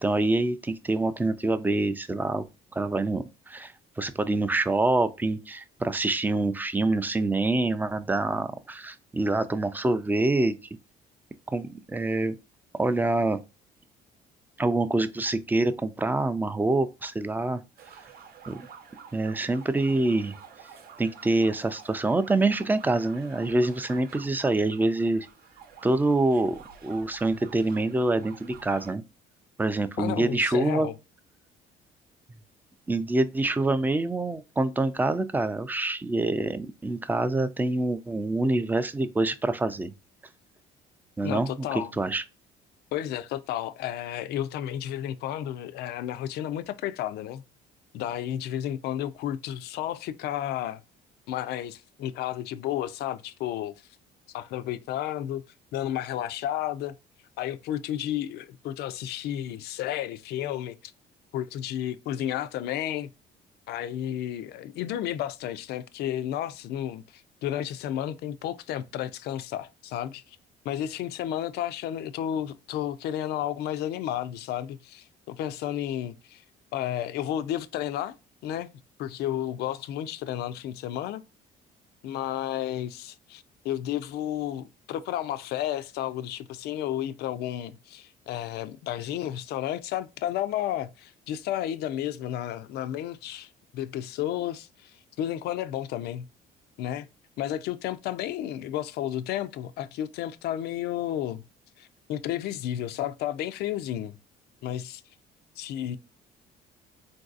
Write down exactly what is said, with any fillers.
Então aí, aí tem que ter uma alternativa B, sei lá, o cara vai no. Você pode ir no shopping para assistir um filme no cinema, dar, ir lá tomar um sorvete, com- é, olhar alguma coisa que você queira comprar, uma roupa, sei lá. É, sempre tem que ter essa situação. Ou também ficar em casa, né? Às vezes você nem precisa sair, às vezes todo o seu entretenimento é dentro de casa, né? Por exemplo, em Cara, dia de isso é chuva, real. em dia de chuva mesmo, quando estou em casa, cara, oxi, é, em casa tem um, um universo de coisas para fazer, não é Não, não? O que que total. tu acha? Pois é, total. É, eu também, de vez em quando, é, minha rotina é muito apertada, né? Daí, de vez em quando, eu curto só ficar mais em casa de boa, sabe? Tipo, aproveitando, dando uma relaxada. Aí eu curto de, curto assistir série, filme, curto de cozinhar também. Aí, e dormir bastante, né? Porque, nossa, no, durante a semana tem pouco tempo para descansar, sabe? Mas esse fim de semana eu tô achando, eu tô, tô querendo algo mais animado, sabe? Tô pensando em, eh, eu vou, devo treinar, né? Porque eu gosto muito de treinar no fim de semana, mas eu devo procurar uma festa, algo do tipo assim, ou ir para algum eh, barzinho, restaurante, sabe? Para dar uma distraída mesmo na, na mente, ver pessoas. De vez em quando é bom também, né? Mas aqui o tempo também, igual você falou do tempo, aqui o tempo tá meio imprevisível, sabe? Tá bem friozinho. Mas se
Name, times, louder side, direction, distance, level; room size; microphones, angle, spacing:
voice 1, 0.0-2.5 2.7-10.6 11.5-12.4 12.8-13.4 14.6-17.6 18.5-18.7 19.1-20.4 21.0-25.3 25.8-29.0 29.6-30.9 32.9-39.9 41.2-42.2, right 2 dB, 10° right, 0.3 m, -26 dB
sound 1, 17.8-28.9, right 7 dB, 65° right, 0.8 m, -49 dB
voice 2, 30.0-30.9 41.2-41.9 42.9-47.4 47.9-50.8 51.3-53.7 54.3-55.4 55.7-56.9 57.4-60.9 61.3-63.1 63.7-70.4 70.6-76.4 76.7-78.2 78.4-78.7 79.0-81.2 82.0-96.3 96.8-97.1 97.4-101.4 101.8-104.2 104.6-105.0 105.6-106.0, left 11 dB, 75° left, 0.4 m, -32 dB
3.8 x 2.6 x 2.4 m
cardioid pair, 110°, 17 cm